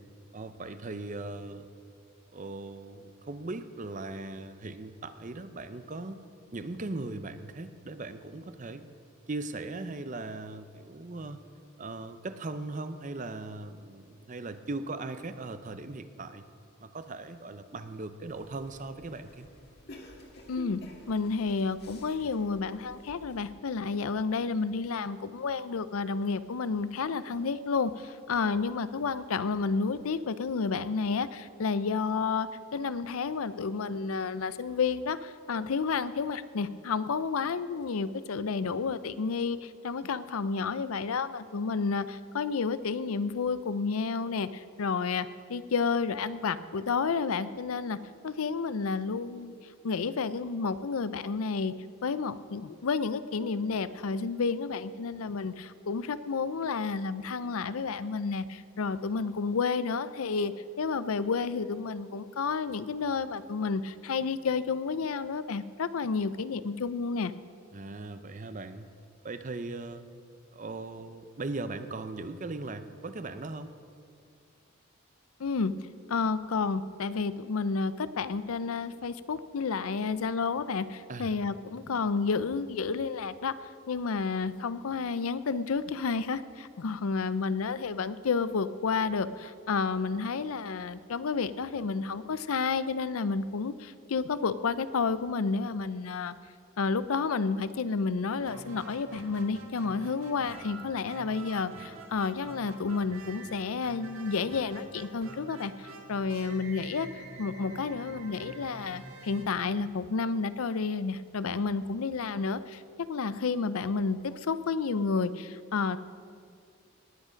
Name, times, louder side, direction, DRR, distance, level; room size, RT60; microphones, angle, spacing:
voice 1, 0.3-1.7 2.3-6.2 6.5-8.9 9.3-11.4 11.8-16.4 16.8-19.5 67.7-68.9 69.2-70.1 70.5-73.7 81.1-81.3, right 2 dB, 35° right, 11 dB, 0.6 m, -39 dB
sound 1, 18.3-23.5, left 1 dB, 50° left, 1.9 m, -51 dB
voice 2, 20.5-20.8 21.1-48.0 48.2-49.5 49.8-51.7 52.0-60.5 60.8-67.3 75.4-75.7 76.1-83.5 83.9-96.3 96.8-116.0, left 5 dB, 90° left, 14 dB, 0.5 m, -31 dB
sound 2, 98.4-110.3, right 2 dB, 85° right, 1.7 m, -47 dB
19.5 x 8.9 x 5.1 m, 2.2 s
head